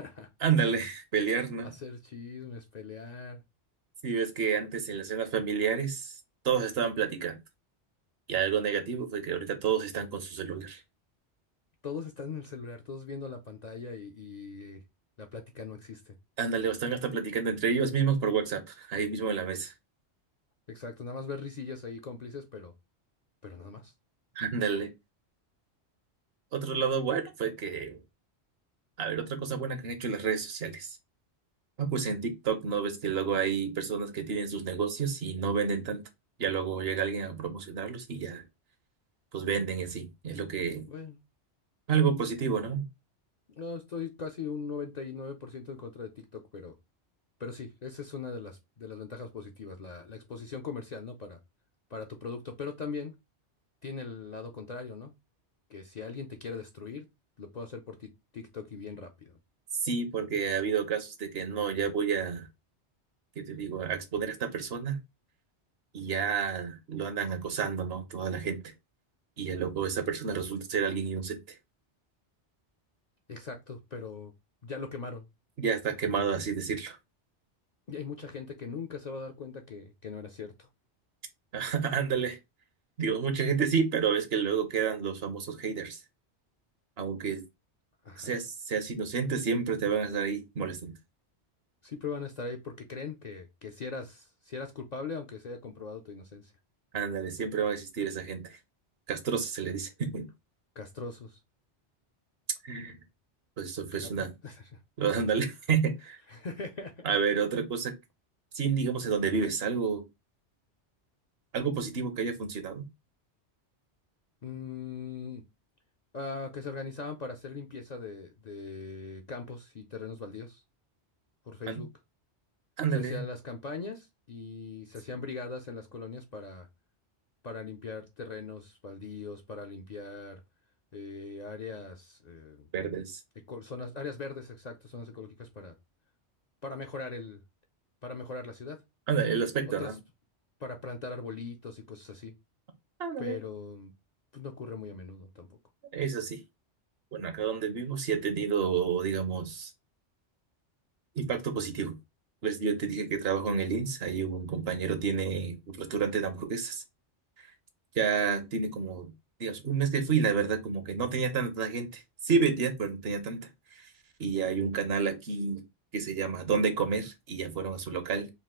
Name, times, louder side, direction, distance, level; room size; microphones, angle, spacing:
voice 1, 0.4-1.7 4.0-6.2 6.4-7.4 8.3-10.8 16.4-19.7 24.4-24.9 26.5-28.0 29.0-31.0 31.8-36.0 36.4-38.4 39.3-40.9 41.9-42.9 59.8-62.5 63.4-65.0 65.9-68.6 69.4-71.6 75.6-77.0 81.5-82.4 83.0-86.0 87.0-87.4 88.2-90.9 96.9-98.6 99.1-100.3 102.6-103.0 103.6-104.3 105.0-106.2 107.0-107.9 108.5-110.0 111.5-112.8 121.7-121.8 122.8-123.2 132.7-133.2 139.1-139.9 143.0-143.4 145.9-146.4 147.1-149.7 151.2-151.9 152.4-156.8 157.9-159.1 159.4-163.5 163.8-163.9 164.2-165.6 165.9-168.3, right 6 dB, 65° right, 1.0 m, -30 dB
voice 2, 1.6-3.4 11.8-14.8 15.2-16.1 20.7-22.7 23.4-23.9 40.9-41.2 43.5-46.7 47.4-51.4 51.9-53.1 53.8-55.1 55.7-57.1 57.4-59.4 73.3-74.3 74.6-75.3 77.9-80.7 88.0-88.4 91.8-96.5 100.8-101.4 103.9-104.8 106.3-107.1 114.4-115.4 116.1-120.6 121.4-121.9 122.9-126.7 127.4-130.4 130.9-132.7 133.5-135.7 136.6-137.4 138.0-138.8 139.8-139.9 140.6-142.3 143.2-143.9 144.3-145.5, left 4 dB, 50° left, 0.5 m, -40 dB
4.1 x 2.4 x 3.6 m
omnidirectional pair, 1.2 m